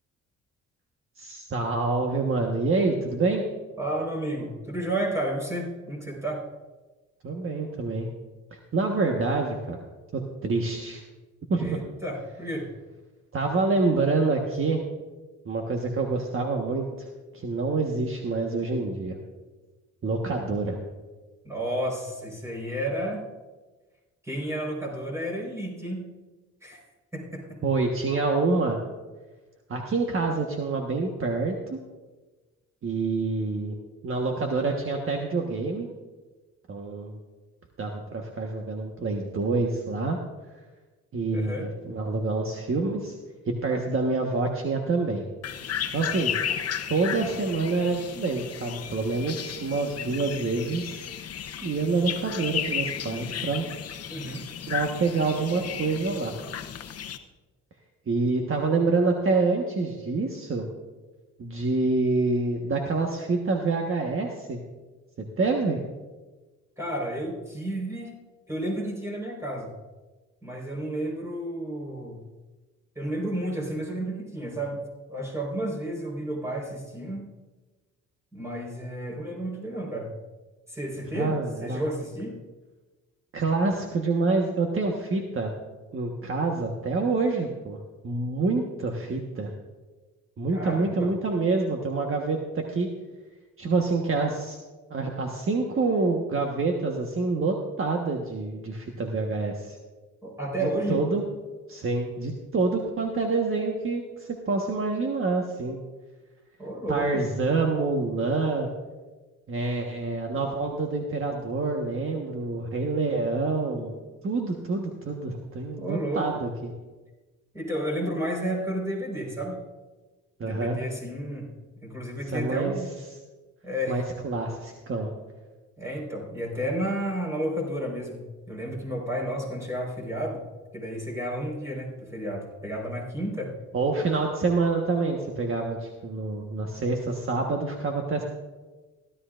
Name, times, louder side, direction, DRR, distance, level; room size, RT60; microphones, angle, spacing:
voice 1, 1.2-3.4 7.2-8.1 8.5-9.8 10.1-11.0 11.5-11.8 13.3-14.8 15.4-17.1 17.3-19.2 20.0-20.8 27.6-28.8 29.7-31.8 32.8-33.7 34.0-35.9 36.7-37.2 37.8-40.2 41.1-43.1 43.5-45.2 45.9-46.4 46.9-51.0 51.6-53.7 54.7-56.4 58.1-60.7 61.4-64.6 65.2-65.8 81.1-81.8 83.3-85.5 85.9-89.5 90.4-92.9 93.6-94.6 94.9-99.8 100.6-101.2 101.7-105.8 106.9-108.7 109.5-114.0 114.2-116.7 120.4-120.8 122.3-122.7 123.9-125.1 133.7-138.2, right 3 dB, 45° right, 1 dB, 1.4 m, -27 dB
voice 2, 3.8-6.4 11.6-12.7 21.4-23.2 24.2-26.0 26.6-26.8 27.1-27.6 41.3-41.7 54.1-54.5 66.8-68.1 68.5-69.7 70.4-72.2 72.9-74.8 75.1-77.2 78.3-80.1 80.7-82.4 90.5-91.1 100.2-101.0 106.6-107.3 115.8-116.3 117.5-119.6 120.4-121.5 121.8-122.9 123.6-124.0 125.8-130.5 130.7-133.5, right 1 dB, 10° right, -2 dB, 4.5 m, -31 dB
sound 1, 45.4-57.2, left 9 dB, 55° left, 0.9 m, -34 dB
16.0 x 12.5 x 2.5 m, 1.2 s
cardioid pair, 90°, 30 cm